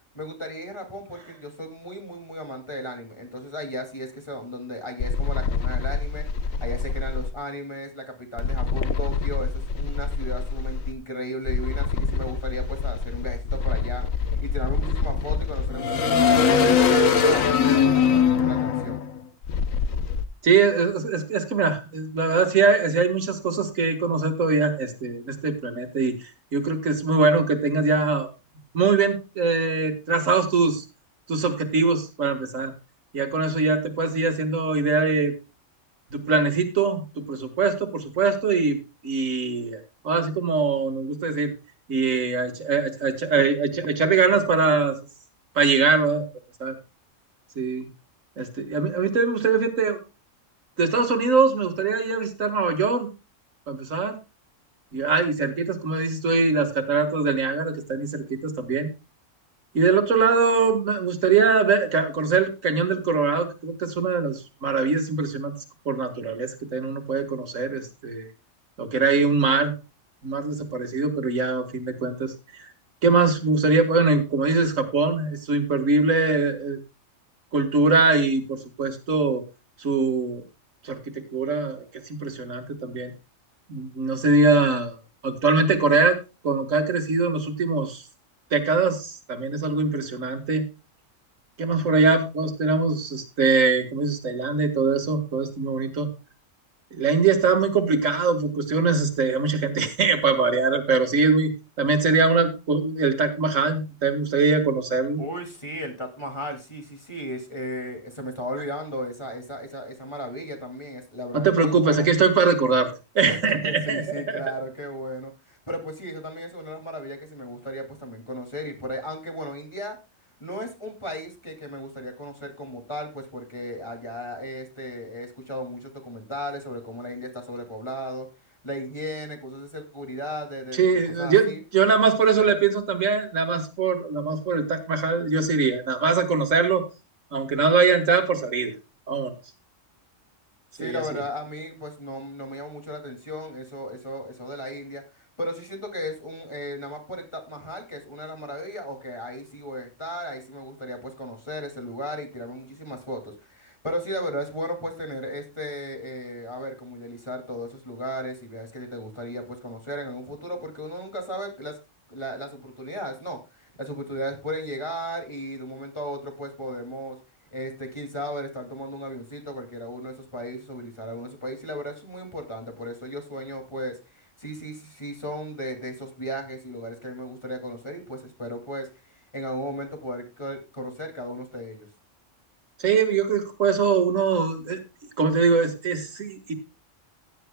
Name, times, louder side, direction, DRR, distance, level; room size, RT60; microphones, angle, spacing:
voice 1, 0.1-14.0 14.4-19.0 105.2-112.1 113.3-120.0 120.4-128.3 128.6-131.6 140.7-161.8 162.1-167.2 167.5-181.9, equal, 20° left, 2 dB, 2.6 m, -35 dB
sound 1, 5.0-7.3 8.4-10.9 11.5-20.2, left 6 dB, 90° left, 1.3 m, -23 dB
voice 2, 20.4-28.3 28.7-30.9 31.3-32.7 33.1-35.3 36.1-41.5 41.9-45.0 45.6-46.2 46.6-46.7 47.6-47.9 48.4-50.0 50.8-53.1 53.7-54.2 54.9-58.9 59.7-65.5 65.9-68.3 68.8-69.7 70.2-72.7 73.0-76.8 77.5-79.4 79.8-80.4 80.8-81.0 81.3-83.1 83.7-84.9 85.2-86.2 86.4-88.0 88.5-90.7 91.6-96.1 96.9-101.5 101.8-105.2 111.3-112.9 113.2-114.5 130.7-136.8 137.3-138.7 139.1-139.3 140.8-141.2 182.8-184.8 185.2-186.5, right 4 dB, 80° right, 7 dB, 2.0 m, -22 dB
16.0 x 10.0 x 2.3 m, 0.28 s
omnidirectional pair, 1.3 m